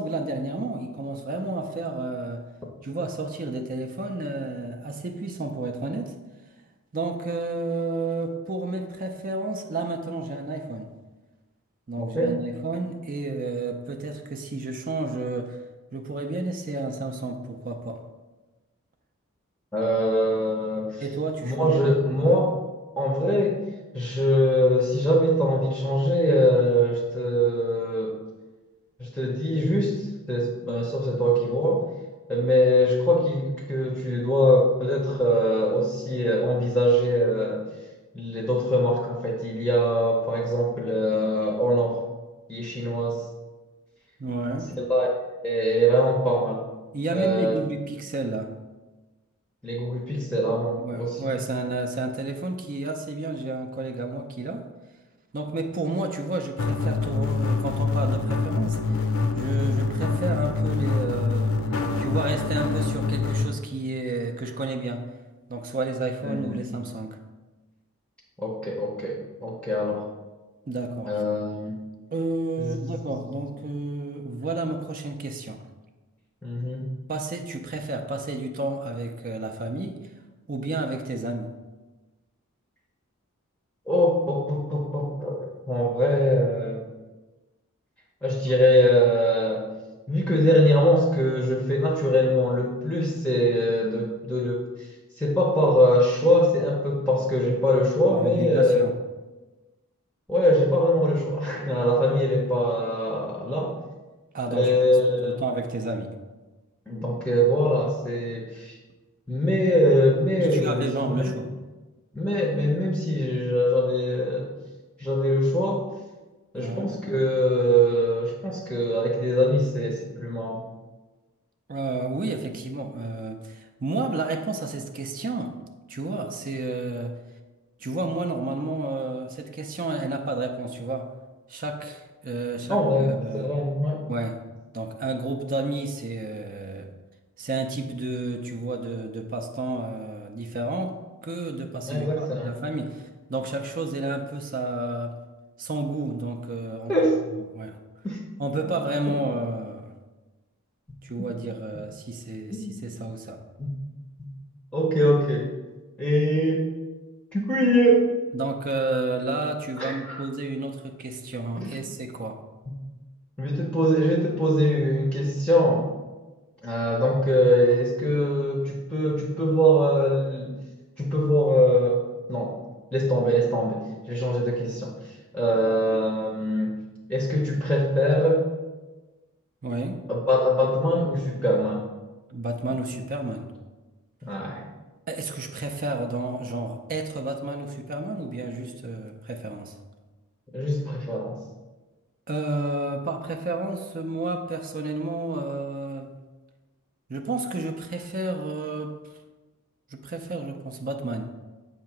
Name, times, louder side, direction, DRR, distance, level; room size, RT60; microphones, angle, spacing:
voice 1, 0.0-2.4 2.8-6.1 6.9-10.9 11.9-15.6 15.9-18.0 21.0-22.4 44.2-44.7 46.9-48.5 50.8-54.7 55.3-59.1 59.3-61.6 62.0-65.1 65.5-67.2 70.7-71.2 72.1-75.6 77.1-80.1 80.5-81.5 98.1-98.9 104.3-106.2 110.4-111.5 116.6-117.0 121.7-125.6 125.9-127.2 127.8-131.1 131.5-133.5 134.1-134.4 134.7-136.9 137.4-145.1 145.6-147.0 147.5-147.8 148.4-149.9 151.0-153.4 158.3-162.4 179.6-180.1 182.3-183.5 185.1-189.7 192.3-196.1 197.1-199.0 199.9-201.3, right 2 dB, 40° right, 5 dB, 0.5 m, -31 dB
voice 2, 12.0-12.3 19.7-21.0 21.4-22.5 23.0-23.6 23.9-28.2 29.0-31.8 32.3-37.6 38.1-42.0 42.5-43.2 44.8-45.1 45.4-46.6 47.1-47.6 49.6-51.3 66.2-66.6 68.4-70.1 71.0-71.8 72.6-73.0 76.4-76.8 83.9-86.8 88.2-89.7 90.1-94.6 95.2-98.8 100.3-103.7 104.5-105.4 106.9-108.8 109.3-111.5 112.1-114.5 115.0-115.8 116.5-120.6 132.7-134.0 141.9-142.5 146.9-147.1 148.0-148.2 149.1-149.2 151.2-151.3 152.5-152.7 153.6-153.8 154.7-155.5 156.0-156.6 157.3-158.1 159.8-160.2 161.6-161.8 163.4-165.9 166.6-170.6 171.0-172.0 172.3-172.6 172.9-174.9 175.3-176.7 177.1-178.4 180.1-181.8 184.2-184.7 190.5-191.4, equal, 5° left, -3 dB, 0.7 m, -23 dB
sound 1, 56.6-63.4, left 3 dB, 65° left, 0.6 m, -25 dB
7.5 x 2.9 x 5.8 m, 1.2 s
head